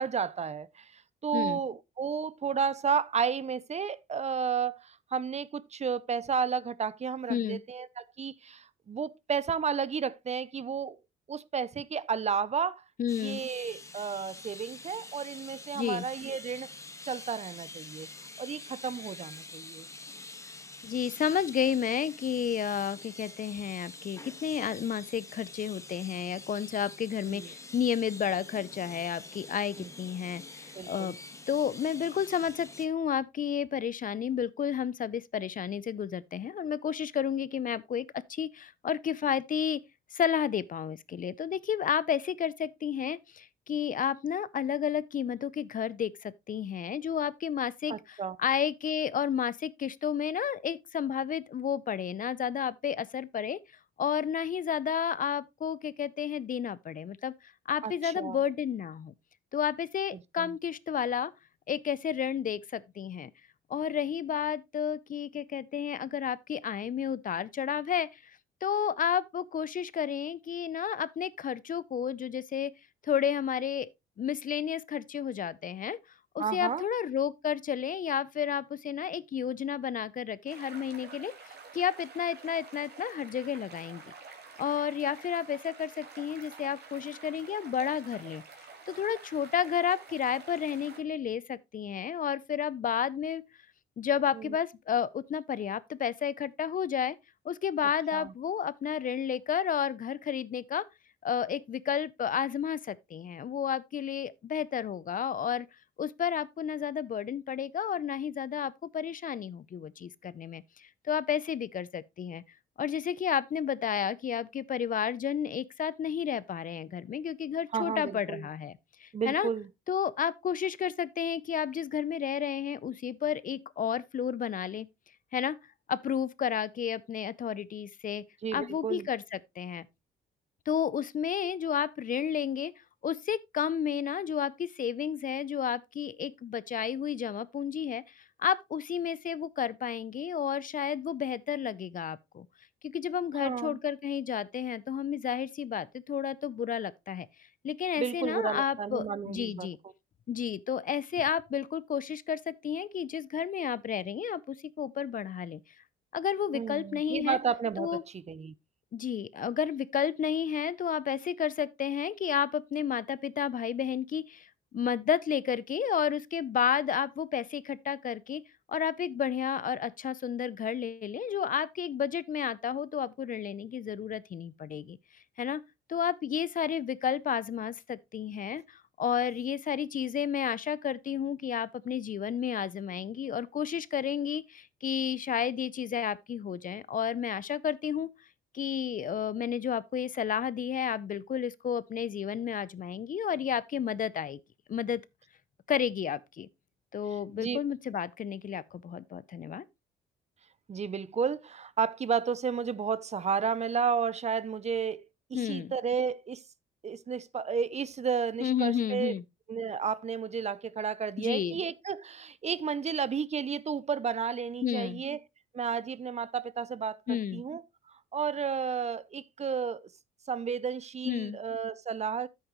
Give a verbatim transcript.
जाता है। तो हुँ। वो थोड़ा-सा आय में से अ, हमने कुछ पैसा अलग हटा के हम रख हुँ। देते हैं ताकि वो पैसा हम अलग ही रखते हैं कि वो उस पैसे के अलावा हुँ। ये अ, सेविंग्स है और इनमें से जी। हमारा ये ऋण चलता रहना चाहिए और ये ख़त्म हो जाना चाहिए। जी, समझ गई मैं कि अ, क्या कहते हैं आपके कितने अ, मासिक खर्चे होते हैं या कौन-सा आपके घर में जी, नियमित बड़ा खर्चा है, आपकी आय कितनी है। अ, बिल्कुल। तो मैं बिल्कुल समझ सकती हूँ आपकी ये परेशानी, बिल्कुल हम सब इस परेशानी से गुज़रते हैं और मैं कोशिश करूँगी कि मैं आपको एक अच्छी और किफ़ायती सलाह दे पाऊँ इसके लिए। तो देखिए, आप ऐसे कर सकती हैं कि आप ना अलग-अलग कीमतों के घर देख सकती हैं, जो आपके मासिक अच्छा, आय के और मासिक किश्तों में ना एक संभावित वो पड़े, ना ज़्यादा आप पे असर पड़े और ना ही ज़्यादा आपको क्या कहते हैं देना पड़े, मतलब आप पे ज़्यादा अच्छा, बर्डन ना हो। तो आप इसे अच्छा। कम किश्त वाला एक ऐसे ऋण देख सकती हैं। और रही बात कि क्या कहते हैं, अगर आपकी आय में उतार-चढ़ाव है, तो आप कोशिश करें कि ना अपने खर्चों को, जो जैसे थोड़े हमारे मिसलेनियस खर्चे हो जाते हैं, हाँ, उसे आप हाँ। थोड़ा रोक कर चलें या फिर आप उसे ना एक योजना बनाकर रखें हर महीने के लिए कि आप इतना, इतना, इतना, इतना हर जगह लगाएँगी। और या फिर आप ऐसा कर सकती हैं, जैसे आप कोशिश करें कि आप बड़ा घर लें, तो थोड़ा छोटा घर आप किराए पर रहने के लिए ले सकती हैं और फिर आप बाद में जब आपके हुँ, पास अ, उतना पर्याप्त पैसा इकट्ठा हो जाए, उसके बाद अच्छा, आप वो अपना ऋण लेकर और घर खरीदने का अ, एक विकल्प आज़मा सकती हैं। वो आपके लिए बेहतर होगा और उस पर आपको ना ज़्यादा बर्डन पड़ेगा और ना ही ज़्यादा आपको परेशानी होगी वो चीज़ करने में। तो आप ऐसे भी कर सकती हैं। और जैसे कि आपने बताया कि आपके परिवारजन एक साथ नहीं रह पा रहे हैं घर में, क्योंकि घर हाँ, हाँ, छोटा पड़ बिल्कुल, रहा है, है ना? बिल्कुल। तो आप कोशिश कर सकते हैं कि आप जिस घर में रह रहे हैं उसी पर एक और फ्लोर बना लें, है ना? अप्रूव करा के अपने अथॉरिटीज़ से, जी, आप वो भी बिल्कुल। कर सकते हैं। तो उसमें जो आप ऋण लेंगे, उससे कम में ना जो आपकी सेविंग्स है, जो आपकी एक बचाई हुई जमा पूँजी है, आप उसी में से वो कर पाएँगे और शायद वो बेहतर लगेगा आपको। क्योंकि जब हम घर हाँ, छोड़कर कहीं जाते हैं, तो हमें ज़ाहिर-सी बात है थोड़ा तो बुरा लगता है। लेकिन ऐसे बिल्कुल ना बुरा लगता आप है, मैं मानूँगी इस जी, बात जी। को। जी, तो ऐसे आप बिल्कुल कोशिश कर सकती हैं कि जिस घर में आप रह रही हैं, आप उसी को ऊपर बढ़ा लें। अगर वो विकल्प हुँ, ये नहीं है, बात आपने बहुत तो अच्छी कही। जी, अगर विकल्प नहीं है तो आप ऐसे कर सकते हैं कि आप अपने माता-पिता, भाई-बहन की मदद लेकर के और उसके बाद आप वो पैसे इकट्ठा करके और आप एक बढ़िया और अच्छा सुंदर घर ले लें, जो आपके एक बजट में आता हो, तो आपको ऋण लेने की ज़रूरत ही नहीं पड़ेगी, है ना? तो आप ये सारे विकल्प आज़मा सकती हैं और ये सारी चीज़ें मैं आशा करती हूँ कि आप अपने जीवन में आज़माएँगी और कोशिश करेंगी कि शायद ये चीज़ें आपकी हो जाएँ और मैं आशा करती हूँ कि अ, मैंने जो आपको ये सलाह दी है, आप बिल्कुल इसको अपने जीवन में आज़माएँगी और ये आपकी मदद आएगी मदद करेगी आपकी। तो जी, बिल्कुल मुझसे बात करने के लिए आपका बहुत-बहुत धन्यवाद। जी, बिल्कुल। आपकी बातों से मुझे बहुत सहारा मिला और शायद मुझे इसी हुँ। तरह इस इस निष्प अ, इस हुँ, हुँ, निष्कर्ष हुँ, पे हुँ। न आपने मुझे लाके खड़ा कर दिया जी। है कि एक एक मंज़िल अभी के लिए तो ऊपर बना लेनी हुँ, चाहिए। मैं आज ही अपने माता-पिता से बात करती हुँ, हूँ और अ, एक स संवेदनशील हुँ। अ, सलाह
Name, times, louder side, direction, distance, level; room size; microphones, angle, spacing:
voice 1, 0.0-11.0 11.3-12.8 13.1-16.7 17.0-18.1 18.4-19.9 27.3-27.5 29.8-29.9 30.7-31.2 47.9-48.4 57.8-58.4 60.4-60.5 76.4-76.8 94.4-94.5 98.1-98.3 117.7-118.4 119.1-119.6 128.4-129.1 143.3-143.8 148.0-149.7 156.5-158.5 197.4-197.6 200.7-205.0 205.3-206.4 206.8-209.1 209.5-215.2 215.5-217.6 218.1-219.9 220.3-222.3, right 6 dB, 35° right, 0.5 m, -32 dB
voice 2, 7.3-7.6 13.0-13.4 15.7-16.1 20.8-31.2 31.5-39.8 40.1-53.6 54.0-59.1 59.5-61.3 61.7-63.3 63.7-68.2 68.6-72.7 73.0-73.9 74.2-76.0 76.3-84.0 84.6-88.4 88.9-93.4 94.0-97.2 97.4-100.9 101.2-105.7 106.0-112.4 112.8-119.5 119.9-124.9 125.3-125.6 125.9-128.2 128.5-129.9 130.7-132.7 133.0-142.5 142.8-147.3 147.6-149.8 150.3-155.6 156.1-157.4 157.8-158.0 158.9-164.5 164.7-168.4 168.7-175.0 175.4-175.6 175.9-188.1 188.5-194.4 194.7-195.0 195.7-196.5 196.9-199.6 205.3-205.7 208.4-209.2 211.2-211.6 214.6-215.0 217.1-217.4 221.0-221.4, left 8 dB, 45° left, 0.5 m, -31 dB
sound 1, 13.1-32.9, left 2 dB, 15° left, 1.4 m, -47 dB
sound 2, 80.5-91.0, right 5 dB, 55° right, 2.9 m, -49 dB
9.7 x 8.1 x 3.0 m
cardioid pair, 90°, 20 cm